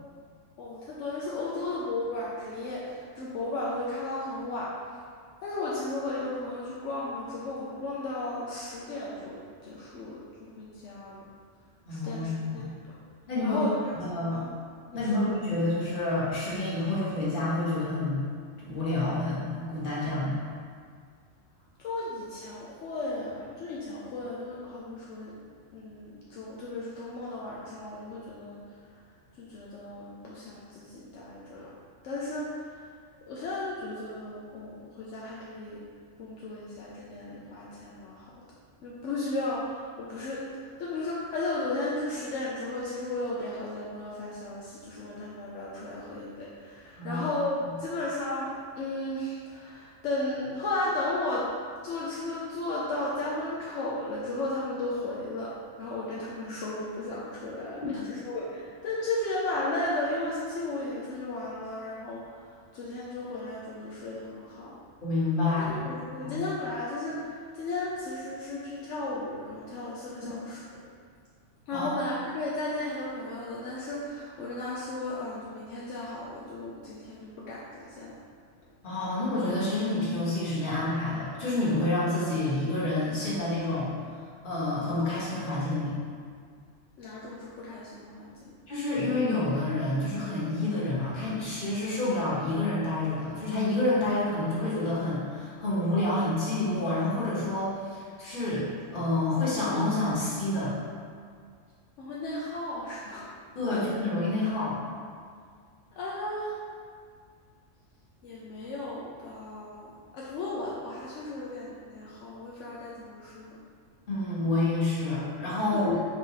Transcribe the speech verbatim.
哦，它德意是欧洲的博物馆之一，这博物馆会开到很晚。但是我其实和一个朋友去逛了之后，我们逛到十点就结束了，就回家了，十点之内。那你们会然后，觉得，那你们会觉得就是十点以后就回家，会觉得很无聊、很很孤单这样吗？就以前会，就以前会，就好比说，嗯，周特别是周末的晚上，我就会觉得，就觉得不想自己待着了。但是我现在就觉得，哦，回家还可以工作一下，挣点零花钱，蛮好的。就不需要，我不是，就比如说，而且我昨天就十点之后，其实我有给好几个朋友发消息，就是问他们要不要出来喝一杯。然后基本上，嗯，等后来等我坐车坐到家门口了之后，他们都回了，然后我跟他们说我不想出来了，其实我，但确实也蛮累的，因为我星期五已经出去玩了，然后昨天就回来之后就睡得很好。我明白。你今天本来就是今天其实是去跳舞，然后跳了四个小时。然后本来可以再见一个朋友的，但是我跟他说，嗯，明天见好了，就今天就不赶着见了。哦，那我觉得其实你挺有自己时间安排的，就是你不会让自己一个人陷在那种呃很不开心的环境里。哪种是不开心的环境？就是因为有的人就是很 E 的人嘛，他其实是受不了一个人待着的，就是他一个人待着可能就会觉得很很无聊、很寂寞，然后或者说是呃会想东想西的。我会内耗是吧？对，就很容易内耗。啊，也没有吧。哎，不过我我还确实有点内耗，我也不知道该怎么说。嗯，我也是。然后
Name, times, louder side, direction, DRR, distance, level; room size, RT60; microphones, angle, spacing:
voice 1, 0.6-4.7 5.4-11.2 11.9-13.0 13.4-13.9 14.3-14.5 14.9-15.2 21.8-25.4 25.7-29.0 29.3-31.8 32.0-32.9 33.2-35.8 36.2-38.3 38.8-51.5 51.8-64.8 65.5-70.9 71.7-78.2 87.0-88.5 102.0-103.3 103.7-103.8 105.9-106.6 108.2-113.6 115.7-116.0, left 2 dB, 75° left, -5 dB, 0.9 m, -35 dB
voice 2, 11.8-12.7 13.3-13.6 13.9-14.4 14.9-18.2 18.6-20.4 46.9-47.3 57.8-58.0 65.0-65.7 66.2-66.4 71.7-71.9 78.8-83.9 84.4-85.9 88.7-98.7 98.9-100.7 103.5-104.8 114.1-115.9, left 2 dB, 45° left, -8 dB, 1.3 m, -28 dB
3.8 x 3.1 x 3.8 m, 2.1 s
omnidirectional pair, 1.3 m